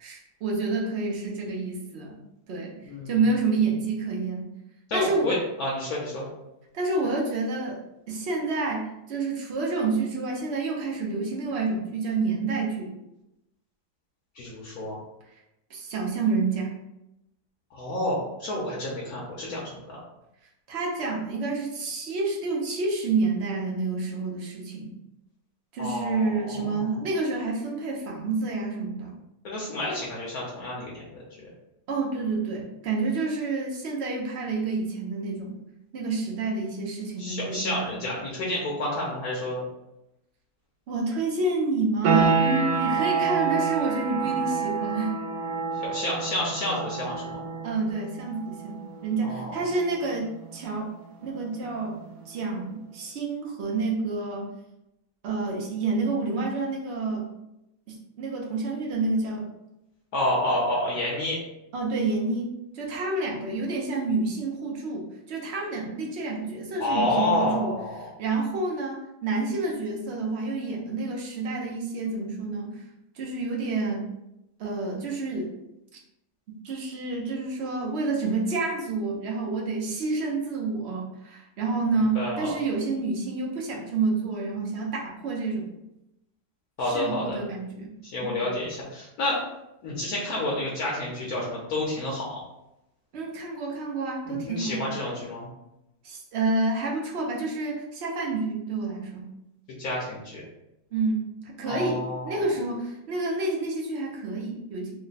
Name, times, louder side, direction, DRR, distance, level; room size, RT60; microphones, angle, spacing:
voice 1, 0.0-2.2 2.5-2.8 3.1-4.5 4.9-5.3 6.7-7.8 8.1-12.9 15.7-16.8 20.7-24.9 25.7-29.1 31.9-35.6 35.9-38.0 40.9-45.1 47.6-50.9 51.2-52.0 52.3-54.5 55.2-57.2 57.9-59.5 61.7-67.7 68.0-72.8 73.1-74.0 74.6-75.5 76.6-85.8 86.9-88.4 93.1-94.9 96.0-99.3 100.9-102.0 102.2-104.9, right 3 dB, 60° right, -1 dB, 0.7 m, -29 dB
voice 2, 2.8-3.1 4.9-6.2 14.4-15.0 17.7-20.0 25.8-26.9 29.4-31.0 37.2-39.6 45.8-47.4 49.2-49.6 60.1-61.4 66.8-68.0 82.1-82.6 86.8-87.4 88.0-89.4 89.8-92.4 94.3-95.5 99.8-100.4 101.6-102.4, left 1 dB, 65° left, -4 dB, 1.1 m, -29 dB
sound 1, 42.0-52.5, right 5 dB, 80° right, 1.2 m, -29 dB
3.1 x 2.1 x 3.9 m, 0.88 s
omnidirectional pair, 1.8 m